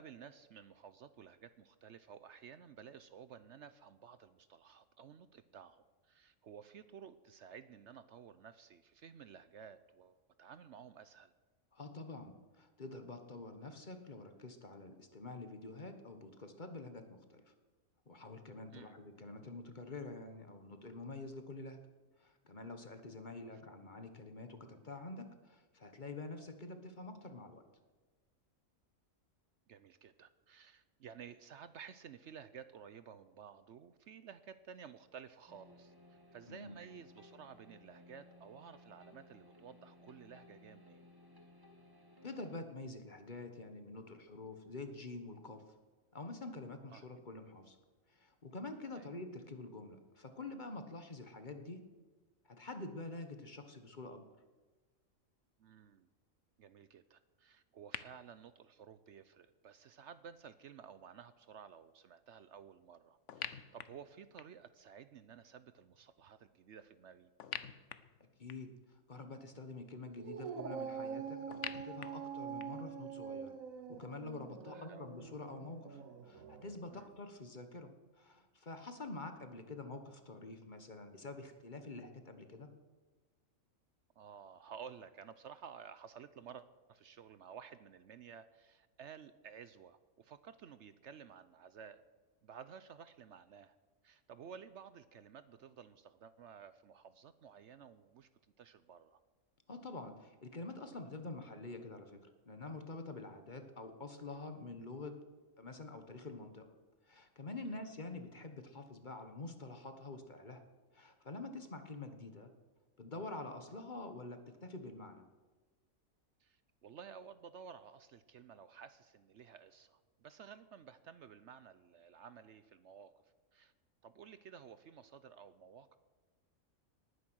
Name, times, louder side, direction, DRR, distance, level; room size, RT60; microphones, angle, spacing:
voice 1, 0.0-11.3 18.7-19.0 23.4-23.5 29.7-41.1 46.9-47.1 48.9-49.1 55.6-56.1 56.6-67.3 74.6-75.1 76.9-77.1 84.2-92.0 92.4-93.8 94.0-98.3 98.6-99.2 107.7-107.9 116.4-123.7 124.0-126.0, right 7 dB, 65° right, 13 dB, 0.9 m, -54 dB
voice 2, 11.7-17.5 18.1-21.8 22.2-27.6 36.5-36.8 42.2-45.6 46.1-47.8 48.1-51.8 52.4-54.2 68.4-71.6 71.8-73.5 73.9-77.9 78.2-82.7 99.7-102.2 102.4-105.1 105.6-106.7 107.1-110.6 110.9-112.5 113.0-115.3, left 2 dB, 35° left, 7 dB, 1.4 m, -47 dB
sound 1, 35.5-42.6, left 1 dB, 15° right, 1.5 m, -60 dB
sound 2, 57.9-58.0 63.3-64.7 67.4-68.8 71.5-72.9, left 9 dB, 65° left, 1.1 m, -46 dB
Dog, 70.2-76.8, right 7 dB, 85° right, 1.6 m, -45 dB
19.0 x 9.7 x 6.3 m, 1.3 s
omnidirectional pair, 1.4 m